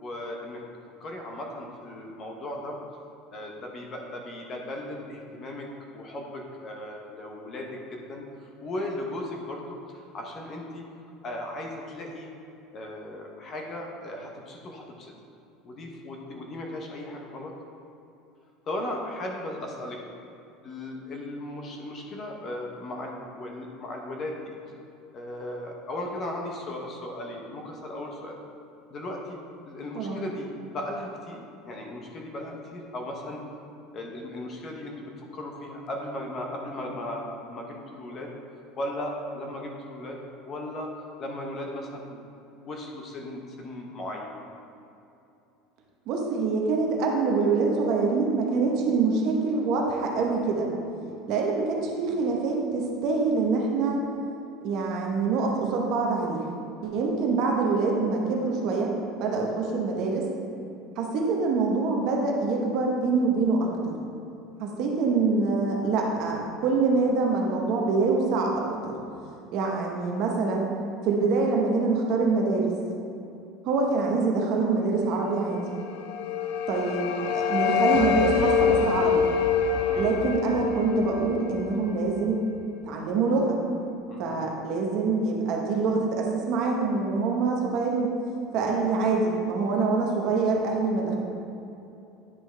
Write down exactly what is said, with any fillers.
وإنِّك تفكّري عامةً في الموضوع ده آآ ده بيب ده بيدلِّل اهتمامِك وحُبِّك آآ لولادِك جدًا ولجوزِك برضه، عشان أنتِ آآ عايزة تلاقي آآ حاجة آآ هتبسطه وهتبسطِك، ودي ف ود ودي ما فيهاش أي حاجة غلط. طَب أنا حابب أس أسألِك ال المش المشكلة آآ مع الول مع الولاد دي آآ أولًا كده أنا عندي سو سؤالين، ممكن أسأل أول سؤال، دلوقتي ال طبعًا. المشكلة دي بقى لها كتير؟ يعني المشكلة دي بقى لها كتير أو مثلًا ال الم المشكلة دي أنتم بتفكّروا فيها قبل ما ما قبل ما ما ما جبتوا الولاد والّا لمّا جبتوا الولاد والّا لمّا الولاد مثلًا وصلوا سِن سِن معيّن؟ بُص، هي كانت قبل والولاد صغيرين ما كانتش المشاكل واضحة أوي كده، لإن ما كانش في خلافات تستاهل إن إحنا يعني نُقف قصاد بعض عليها. يمكن بعد الولاد ما كبروا شوية، بدأوا يخشوا المدارس، حسيت إن الموضوع بدأ يكبر بيني وبينه أكتر. حسيت إن لأ، كل مادة ما الموضوع بيوسع أكتر. يعني مثلًا في البداية لمّا جينا نختار المدارس، هو كان عايز يدخّلهم مدارس عربي عادي. طيب ندخّلهم مدارس خاصة بس عربي، لكن أنا كنت باقول إنهم لازم يتعلّموا لغة، إمم، فلازم يبقى دي اللغة تتأسس معاهم من وهُم صغيرين. فقال لي: "عادي، ما هو أنا وأنا صغير أهلي ما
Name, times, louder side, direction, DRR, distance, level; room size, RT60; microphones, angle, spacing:
voice 1, 0.0-0.6 1.0-2.8 3.3-5.7 5.9-10.9 11.2-12.3 12.7-15.1 15.6-17.5 18.7-20.0 20.6-24.5 25.1-28.4 28.9-29.4 29.6-33.4 33.9-38.3 38.8-40.9 41.2-42.3 42.5-44.4 79.9-80.1 84.1-84.4, left 1 dB, 30° left, 1 dB, 0.8 m, -37 dB
voice 2, 46.1-50.7 51.3-54.0 54.6-56.5 56.8-60.3 61.0-63.9 64.6-68.9 69.5-70.7 71.0-72.7 73.6-75.6 76.7-79.3 80.0-82.4 82.9-83.6 84.2-88.1 88.5-91.2, right 4 dB, 45° right, 0 dB, 1.0 m, -25 dB
sound 1, 75.7-82.7, left 7 dB, 80° left, 0.4 m, -26 dB
9.7 x 5.2 x 3.4 m, 2.8 s
cardioid pair, 165°, 0 cm